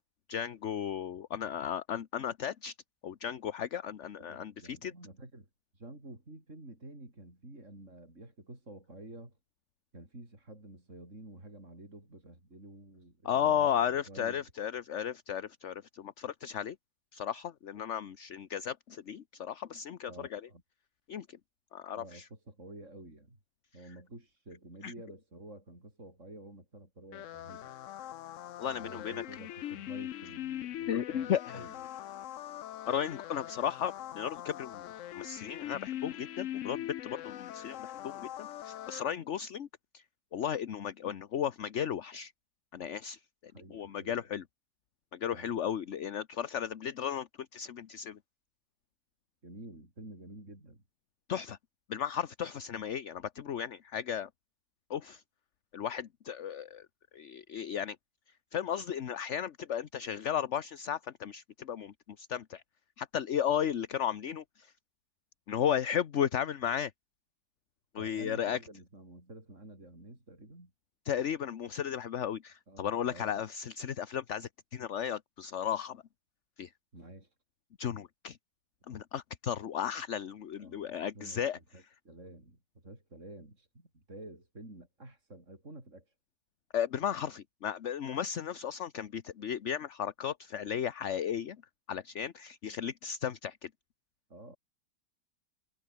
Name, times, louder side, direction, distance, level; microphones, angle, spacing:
voice 1, 0.3-2.7 3.0-4.9 13.2-16.8 17.1-20.4 21.1-21.4 21.7-22.3 24.8-24.9 28.6-29.2 30.9-31.6 32.9-34.9 35.1-39.7 39.9-40.0 40.3-42.3 42.7-44.4 45.1-48.2 51.3-51.6 51.9-54.3 54.9-55.2 55.7-56.9 57.1-58.0 58.5-62.6 63.0-64.7 65.5-66.9 67.9-68.6 71.1-76.0 76.6-76.7 77.8-78.4 78.9-81.6 86.7-91.6 91.9-93.7, left 9 dB, 50° left, 1.0 m, -35 dB
voice 2, 4.2-5.5 5.7-9.4 9.9-14.4 20.1-20.6 22.0-23.4 23.7-27.7 28.7-31.8 43.5-44.2 45.3-45.5 49.4-50.8 67.9-70.7 72.7-73.4 76.9-77.3 80.6-86.1 94.3-94.6, right 1 dB, 40° right, 7.5 m, -50 dB
sound 1, 27.1-39.0, left 12 dB, 70° left, 0.7 m, -42 dB
omnidirectional pair, 2.0 m